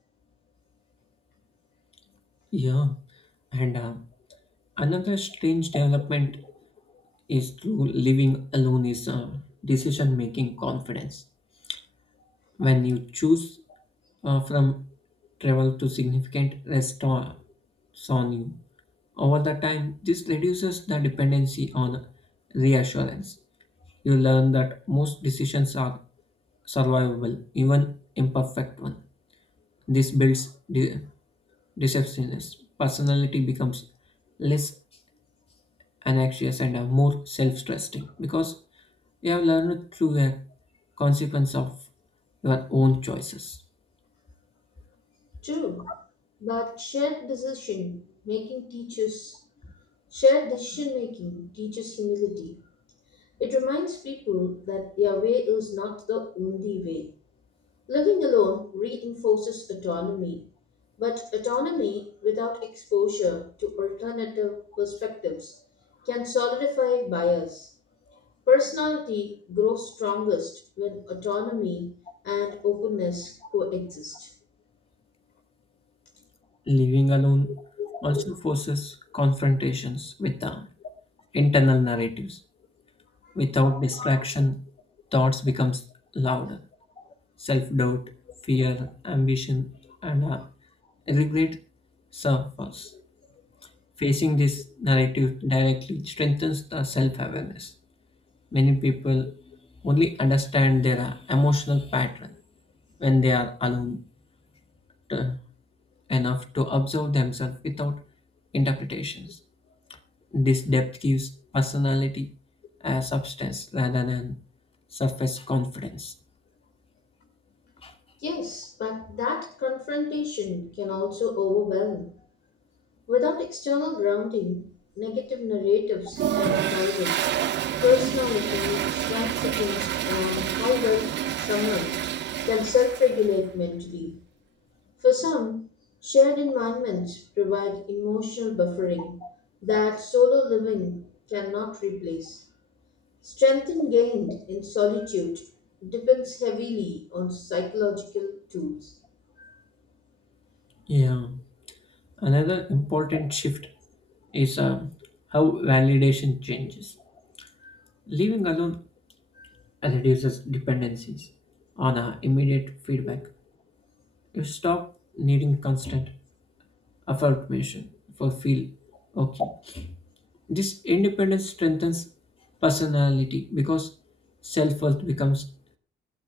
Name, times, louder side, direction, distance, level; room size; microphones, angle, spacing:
voice 1, 2.5-3.0 3.5-4.0 4.8-6.4 7.3-11.2 11.7-11.8 12.6-13.6 14.2-14.8 15.4-17.3 18.0-18.5 19.2-22.0 22.5-23.3 24.0-26.0 26.7-29.0 29.9-31.1 31.8-33.8 34.4-34.7 36.0-38.6 39.2-40.4 41.0-41.7 42.4-43.6 76.7-77.6 77.9-80.7 81.3-82.4 83.3-84.6 85.1-85.8 86.1-86.6 87.0-87.1 87.4-88.1 88.4-89.7 90.0-90.4 91.1-91.6 92.1-92.9 94.0-97.7 98.5-99.3 99.8-102.3 103.0-104.0 105.1-105.4 106.1-108.0 108.5-109.4 110.3-112.3 112.8-114.4 114.9-116.1 117.8-117.9 150.9-151.4 152.2-153.6 154.3-154.9 155.3-156.9 157.4-157.5 158.1-158.8 159.8-161.3 161.8-163.2 164.3-164.8 165.1-166.1 167.1-167.9 168.2-168.7 169.1-169.9 170.5-172.1 172.6-173.9 174.4-175.5, left 2 dB, 30° left, 2.2 m, -24 dB
voice 2, 45.4-45.9 46.4-49.4 50.1-52.6 53.4-57.1 57.9-60.4 61.0-65.6 66.0-67.7 68.5-72.0 72.2-74.3 77.8-77.9 118.2-122.2 123.1-127.3 127.8-132.0 132.5-134.2 135.0-135.7 136.0-139.2 139.6-142.4 143.2-145.4 145.8-148.9 149.4-149.6 157.6-157.8 159.4-159.5 163.0-163.2, left 6 dB, 60° left, 2.3 m, -26 dB
Toilet flush, 126.1-133.4, right 10 dB, 60° right, 0.7 m, -28 dB
24.5 x 12.5 x 2.4 m
cardioid pair, 90°, 20 cm